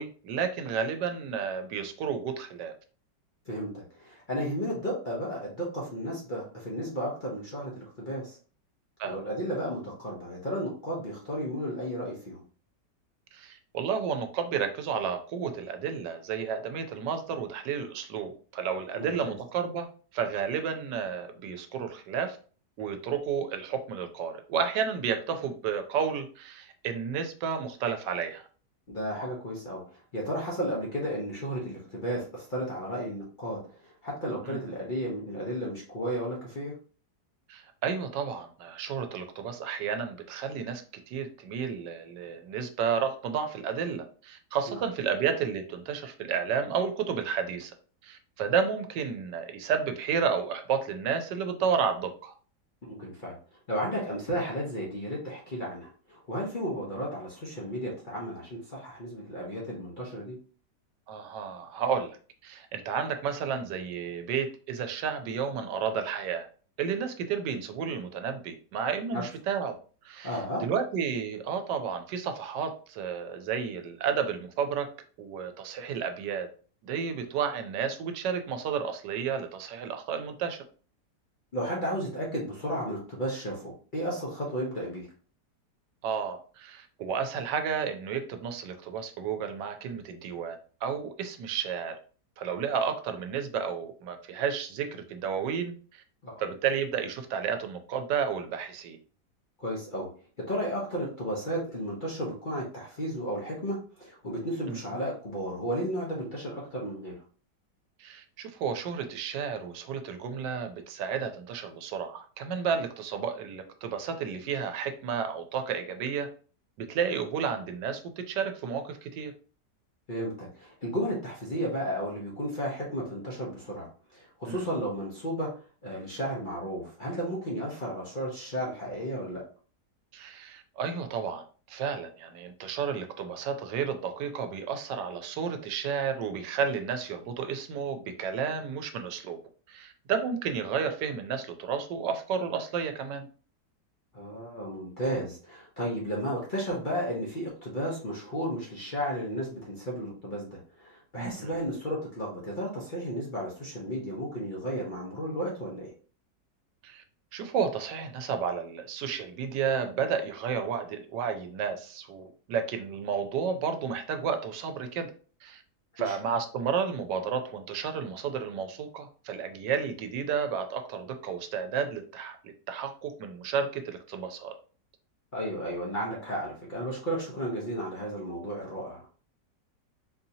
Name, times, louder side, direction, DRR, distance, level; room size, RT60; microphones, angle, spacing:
voice 1, 0.0-2.7 9.0-9.1 13.3-19.9 20.1-22.4 22.8-28.4 34.4-34.7 37.5-47.7 48.0-52.3 61.1-62.2 62.4-66.5 66.8-69.8 70.0-74.9 75.2-76.5 76.8-80.6 86.0-92.0 92.4-96.0 96.4-99.0 104.7-104.8 108.0-116.3 116.8-119.3 124.4-124.6 130.1-139.4 139.7-143.3 151.2-151.5 156.8-157.0 157.3-165.1 165.4-165.6 166.0-174.5, right 6 dB, 85° right, 7 dB, 1.2 m, -32 dB
voice 2, 3.5-8.4 9.0-12.4 18.9-19.4 28.9-36.8 44.7-44.8 52.9-53.4 53.7-60.4 69.1-69.2 70.2-70.6 81.5-85.1 96.2-96.3 99.6-100.1 100.5-107.1 120.1-125.5 125.8-129.4 144.1-155.9 166.0-166.2 175.3-179.0, equal, 40° left, -4 dB, 0.7 m, -33 dB
4.2 x 2.7 x 2.7 m, 0.40 s
omnidirectional pair, 1.9 m